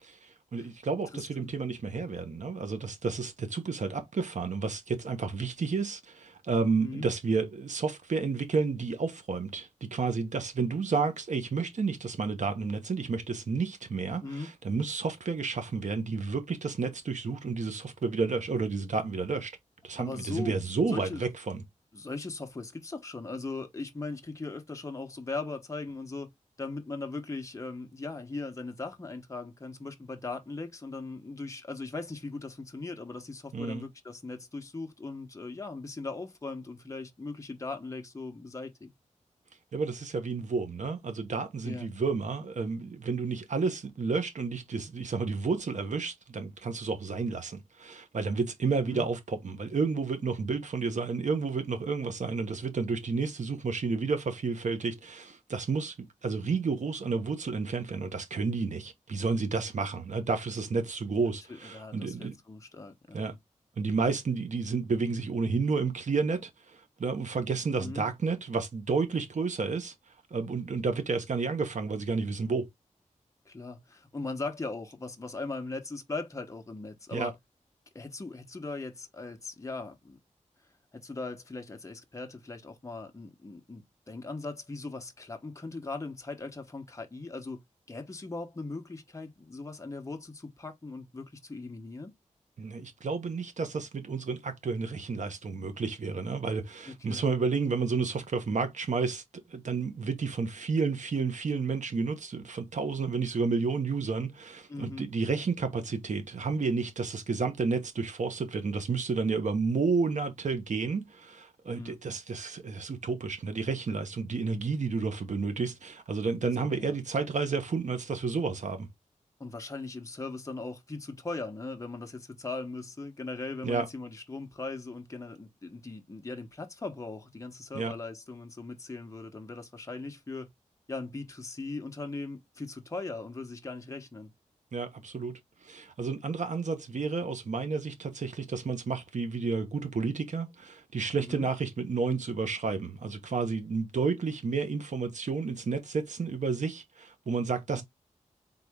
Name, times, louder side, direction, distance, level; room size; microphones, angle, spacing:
voice 1, 0.0-19.5 19.8-21.6 33.5-33.9 39.7-55.9 56.2-62.3 63.1-63.3 63.8-69.9 70.3-72.7 77.1-77.3 92.6-99.2 99.5-118.9 123.6-123.8 127.7-127.9 134.7-135.3 135.6-147.8, right 4 dB, 65° right, 1.2 m, -31 dB
voice 2, 1.1-1.6 6.8-7.1 14.2-14.5 20.0-20.5 20.8-21.2 21.9-26.3 26.6-38.9 41.6-41.9 48.8-49.1 61.6-63.2 67.8-68.0 73.5-77.4 77.9-80.2 80.9-87.6 87.9-92.1 96.9-97.2 104.7-105.1 111.7-112.0 116.6-117.0 119.4-130.5 130.9-134.3 141.2-141.5 147.7-147.8, left 3 dB, 25° left, 0.9 m, -39 dB
4.1 x 3.8 x 3.4 m
wide cardioid pair, 120°, 13 cm